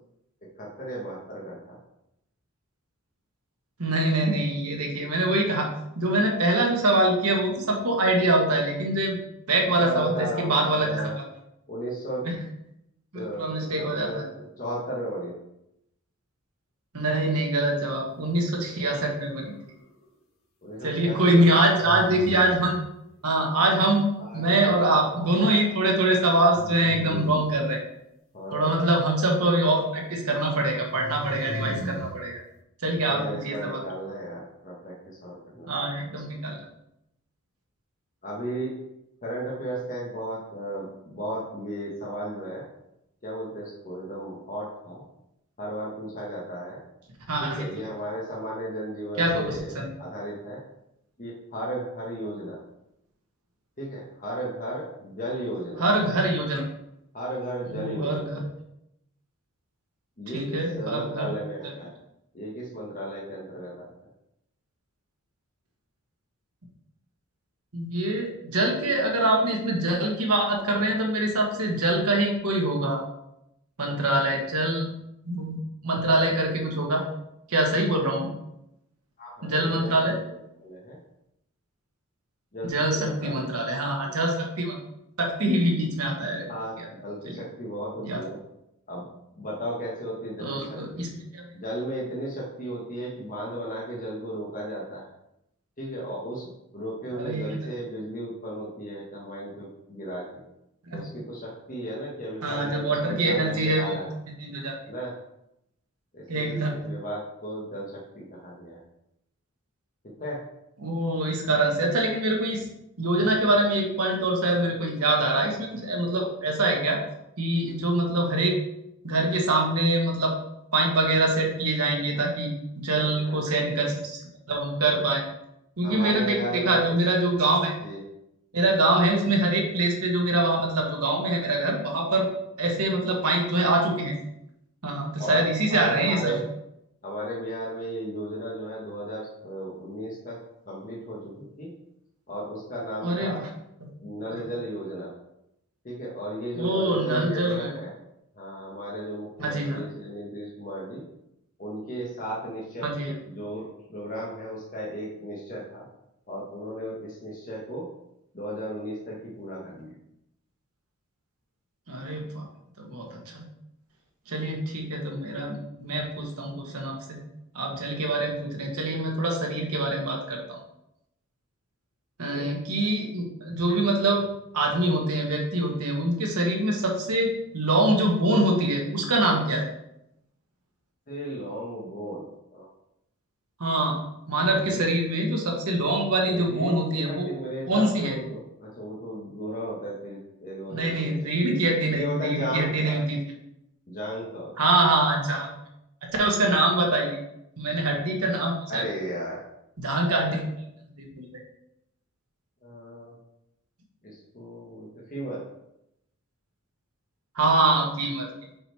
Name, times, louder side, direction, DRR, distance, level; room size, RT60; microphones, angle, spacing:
voice 1, 0.6-1.8 9.8-11.1 11.7-12.2 13.1-15.3 20.6-21.7 24.2-25.8 28.3-28.9 33.0-35.7 38.2-38.8 39.2-42.6 43.2-45.0 45.6-46.8 47.4-49.7 50.0-50.6 51.2-52.6 53.8-55.9 57.1-58.3 60.2-61.9 62.3-63.9 79.2-79.9 80.3-81.0 82.5-83.5 84.0-84.2 86.5-88.4 88.9-89.1 89.3-91.0 91.5-95.0 95.8-100.4 100.9-104.1 104.9-105.1 106.1-108.8 110.2-110.4 122.1-122.2 122.9-123.6 124.8-125.1 125.8-126.9 127.8-128.0 133.1-133.2 135.2-136.4 137.0-140.4 140.7-141.7 142.3-143.4 144.0-145.1 145.8-147.9 148.3-151.0 151.6-152.9 153.2-155.9 156.3-157.9 158.3-159.9 172.2-172.5 181.1-182.7 184.5-184.9 186.3-191.6 191.9-193.0 193.9-194.5 198.7-199.4 202.6-203.2 204.0-205.4, right 1 dB, 35° left, -4 dB, 1.2 m, -35 dB
voice 2, 3.8-5.7 6.0-9.2 9.5-11.1 12.2-12.3 13.1-14.3 16.9-19.5 20.8-22.8 23.2-24.0 24.3-27.8 28.5-32.4 32.8-33.8 35.7-36.6 47.3-47.6 49.2-49.9 55.8-56.6 57.7-58.4 60.3-61.3 67.7-73.0 73.8-74.9 75.2-77.0 77.5-78.3 79.4-80.2 82.7-84.8 85.2-86.5 86.8-86.9 87.3-87.4 88.0-88.2 90.4-91.1 91.3-91.4 97.1-97.5 100.9-101.0 102.4-104.0 104.4-104.7 106.3-106.8 110.8-112.6 113.0-117.0 117.4-118.6 119.0-120.3 120.7-124.2 124.5-125.2 125.8-126.4 126.6-127.7 128.5-132.3 132.6-134.1 134.8-136.4 143.0-143.5 146.5-147.7 149.4-149.8 152.8-153.1 161.9-162.5 162.8-163.4 164.3-167.2 167.5-170.6 172.2-174.2 174.5-179.7 183.6-184.0 184.3-187.3 187.7-188.2 190.7-193.2 194.6-195.5 196.1-197.2 197.6-198.9 199.8-200.5 201.0-201.3 207.3-208.3, right 1 dB, 85° right, 1 dB, 1.4 m, -24 dB
sound 1, 19.1-19.8 21.8-22.8 26.5-27.6 30.9-32.2, equal, 65° left, 1.0 m, -36 dB
5.4 x 4.2 x 4.5 m, 0.81 s
head